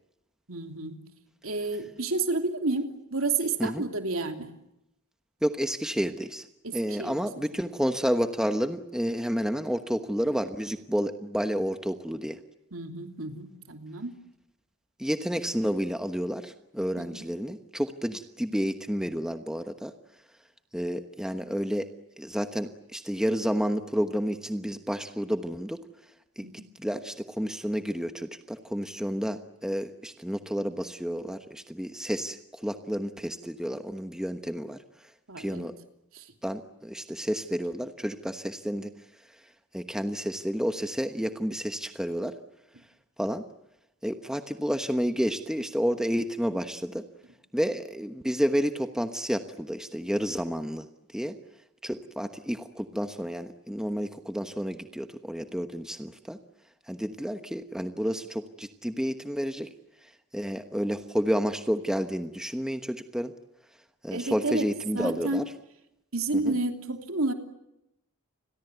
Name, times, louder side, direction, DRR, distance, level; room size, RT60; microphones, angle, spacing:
voice 1, 0.5-1.0 1.4-4.5 6.6-7.1 12.7-14.1 17.0-17.2 26.4-26.7 35.3-35.7 36.1-36.3 64.1-64.7 64.9-65.4 66.1-67.3, right 3 dB, 70° right, 5 dB, 3.0 m, -30 dB
voice 2, 5.4-6.5 6.7-12.4 15.0-19.9 20.7-21.9 22.2-25.8 26.4-26.5 26.8-34.8 35.4-35.7 36.4-38.9 39.7-42.3 43.2-43.4 44.0-47.1 47.5-50.9 51.1-51.4 51.8-56.4 56.9-59.7 60.0-63.3 64.0-65.5 66.4-66.5, equal, 5° right, 7 dB, 1.1 m, -30 dB
29.5 x 22.0 x 8.1 m, 0.87 s
head